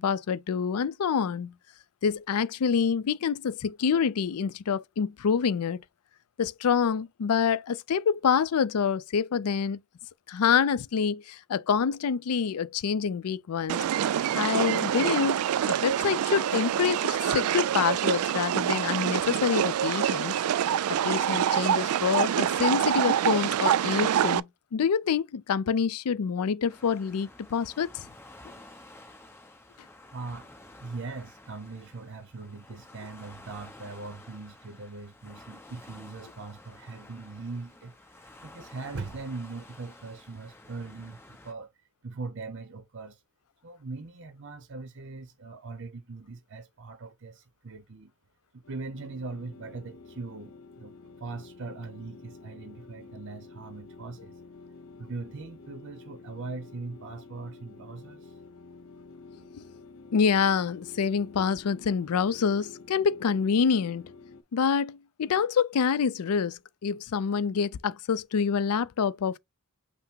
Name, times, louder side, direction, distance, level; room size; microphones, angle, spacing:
voice 1, 0.0-1.5 2.0-5.8 6.4-9.8 10.3-13.8 14.3-15.4 15.7-20.4 20.9-28.0 60.1-64.1 64.5-69.4, left 6 dB, 90° left, 0.4 m, -27 dB
sound 1, 13.7-24.4, right 10 dB, 75° right, 0.3 m, -26 dB
Waves surf, 26.7-41.5, left 2 dB, 10° left, 0.8 m, -51 dB
voice 2, 30.1-41.7 42.0-43.2 43.6-48.1 48.5-54.4 55.0-58.3, right 3 dB, 55° right, 0.7 m, -40 dB
sound 2, 48.6-64.4, left 3 dB, 65° left, 0.8 m, -49 dB
5.7 x 2.0 x 4.5 m
head